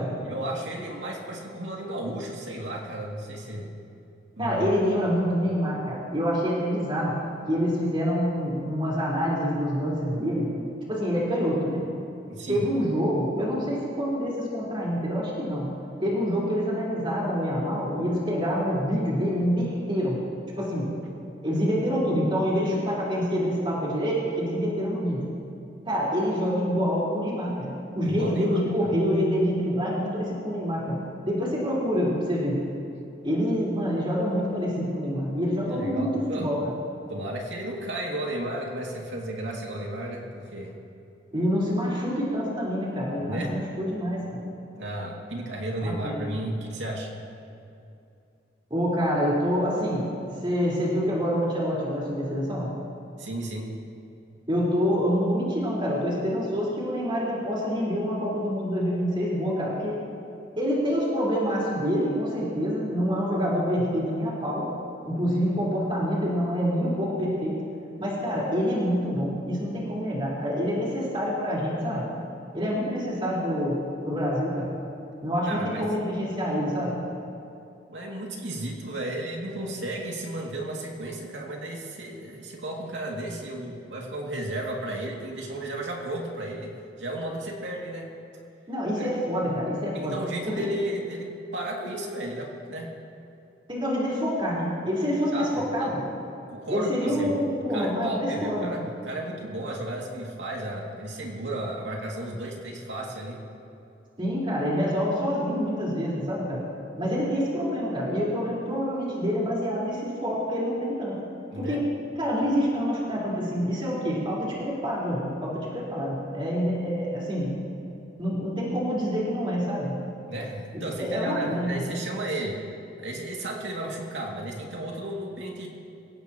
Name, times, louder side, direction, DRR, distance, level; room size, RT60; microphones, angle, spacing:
voice 1, 0.0-3.7 4.4-4.7 12.3-12.7 28.0-28.7 35.7-36.5 37.1-40.7 43.3-43.6 44.8-47.1 53.2-53.7 75.5-75.9 77.9-88.1 89.0-89.1 89.9-92.9 95.3-95.9 96.5-97.4 97.7-103.4 111.5-111.8 120.3-122.6 123.0-125.7, right 1 dB, 75° right, -2 dB, 2.6 m, -34 dB
voice 2, 4.4-7.1 7.5-10.5 10.9-11.8 12.5-15.7 16.0-20.2 20.6-20.9 21.4-25.2 25.9-31.0 31.2-32.6 33.2-36.1 36.4-36.6 41.3-44.4 45.8-46.2 48.7-50.1 50.4-52.7 54.5-60.0 60.6-64.7 65.0-67.6 68.0-72.0 72.5-73.8 74.0-74.7 75.2-76.9 88.7-90.2 90.4-90.6 93.7-96.0 96.7-98.8 104.2-106.6 107.0-111.2 111.6-111.8 112.2-117.5 118.2-119.9 120.9-121.9, equal, 30° right, -6 dB, 4.5 m, -26 dB
27.5 x 16.5 x 3.1 m, 2.6 s
head